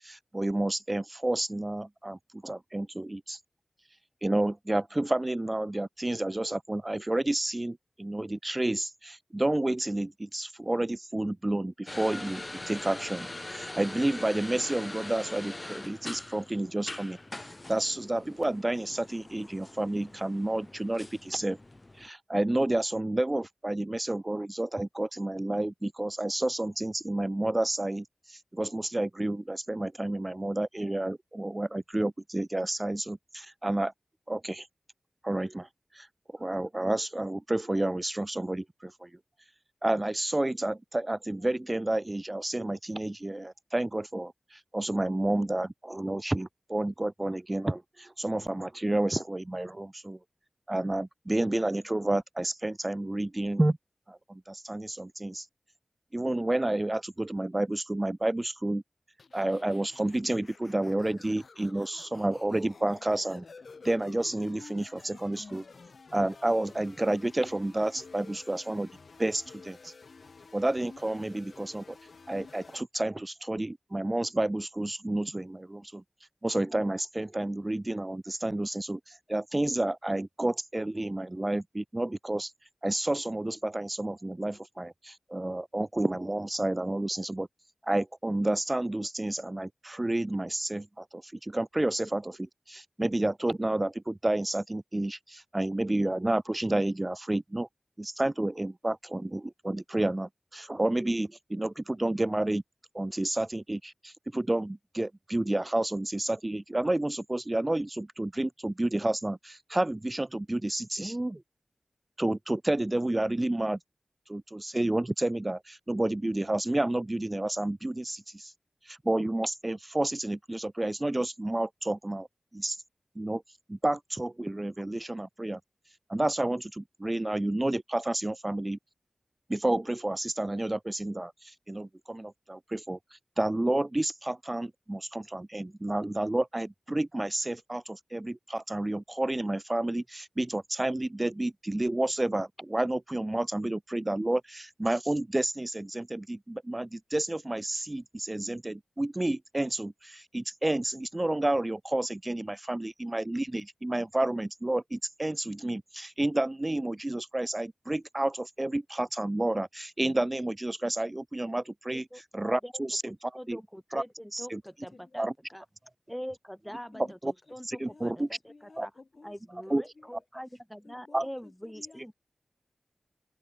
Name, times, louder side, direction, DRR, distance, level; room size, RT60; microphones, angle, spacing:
voice 1, 0.0-3.4 4.2-21.6 22.0-33.9 34.3-34.7 35.2-35.7 35.9-36.1 36.3-39.1 39.8-50.2 50.7-53.8 54.1-55.5 56.1-58.8 59.3-63.4 63.8-65.6 66.1-68.9 69.2-69.9 70.5-72.0 72.3-76.0 76.4-82.5 82.8-87.5 87.8-97.7 98.0-102.6 102.9-111.4 112.2-113.8 114.3-118.5 118.9-122.3 122.5-122.8 123.2-123.4 123.7-125.6 126.1-128.8 129.5-133.0 133.4-163.6 163.9-164.0 164.3-164.6 165.2-165.3 167.2-167.3 167.7-168.3 168.8-168.9 169.7-169.8 171.1-171.3, right 1 dB, 30° right, 0.8 m, -30 dB
Student residence - Hall near a vending machine, 11.9-22.1, left 2 dB, 35° left, 2.8 m, -42 dB
sound 1, 59.2-72.8, left 4 dB, 85° left, 1.9 m, -51 dB
voice 2, 163.4-165.6 166.1-168.3 168.8-168.9 169.2-172.1, equal, 5° left, 1.9 m, -43 dB
voice 3, 164.9-165.3 166.9-167.2 167.5-172.1, left 3 dB, 65° left, 5.5 m, -55 dB
open air
cardioid pair, 40°, 0 cm